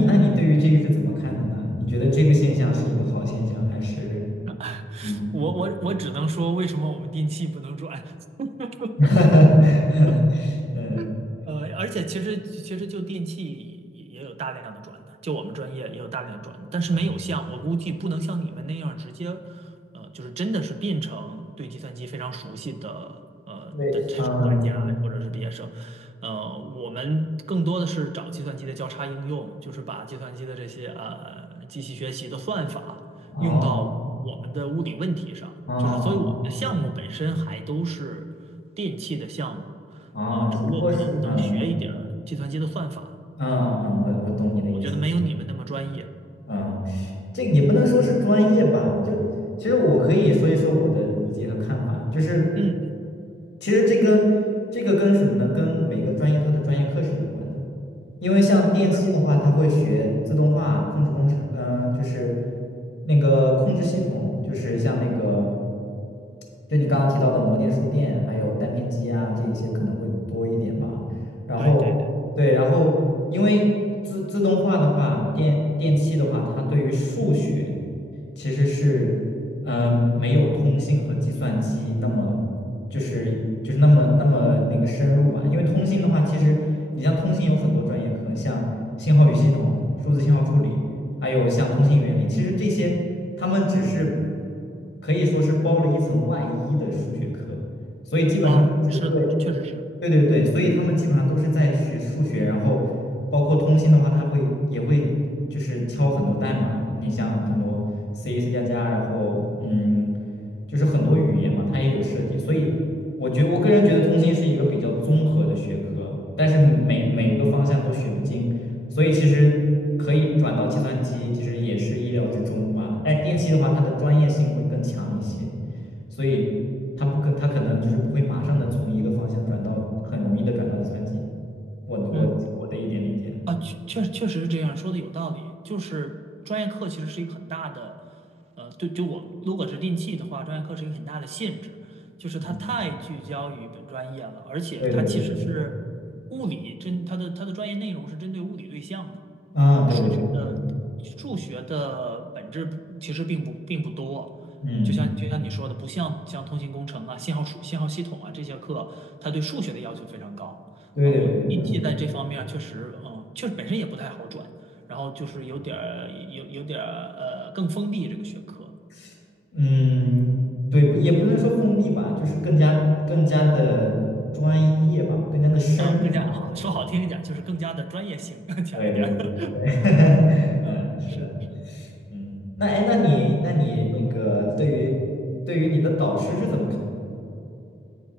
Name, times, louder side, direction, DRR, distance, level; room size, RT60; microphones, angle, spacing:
voice 1, 0.0-4.3 5.0-5.4 9.0-10.2 10.7-11.1 23.7-24.7 33.3-33.7 35.7-36.2 36.6-36.7 40.1-41.6 43.4-44.9 46.5-49.2 49.6-52.4 53.6-54.3 54.7-57.6 58.2-62.3 63.0-65.5 66.7-71.0 71.5-71.9 72.4-72.9 73.3-73.7 74.1-77.7 78.4-79.1 79.6-82.3 82.9-86.6 86.9-88.6 89.0-90.8 91.2-92.9 93.4-94.1 95.0-97.6 98.1-99.3 100.0-102.8 103.3-105.1 105.5-107.8 108.2-110.1 110.7-112.7 113.2-118.5 119.0-119.6 120.0-125.5 126.2-126.5 127.0-131.2 131.9-132.3 132.6-133.4 142.4-142.6 144.8-145.3 149.5-150.6 154.6-155.0 160.9-161.7 169.0-169.1 169.5-170.3 170.7-172.8 173.1-173.9 174.3-176.3 176.7-176.8 178.7-179.1 179.5-181.3 181.7-184.9 185.3-186.8, left 1 dB, 70° left, 0 dB, 1.5 m, -21 dB
voice 2, 4.5-9.0 10.1-10.2 11.0-11.2 11.5-23.2 23.5-33.0 33.4-33.9 34.2-35.5 35.8-38.3 38.8-43.2 43.4-43.6 44.7-46.1 52.6-53.0 58.9-59.0 71.6-71.9 98.4-99.9 132.1-132.4 133.5-136.2 136.5-138.0 138.6-141.9 142.2-145.8 146.3-149.2 149.7-150.6 151.0-154.3 154.8-160.6 161.0-164.5 164.9-168.7 175.8-179.6 180.6-181.6, right 3 dB, 35° right, 11 dB, 0.3 m, -30 dB
8.8 x 4.7 x 5.1 m, 2.5 s
head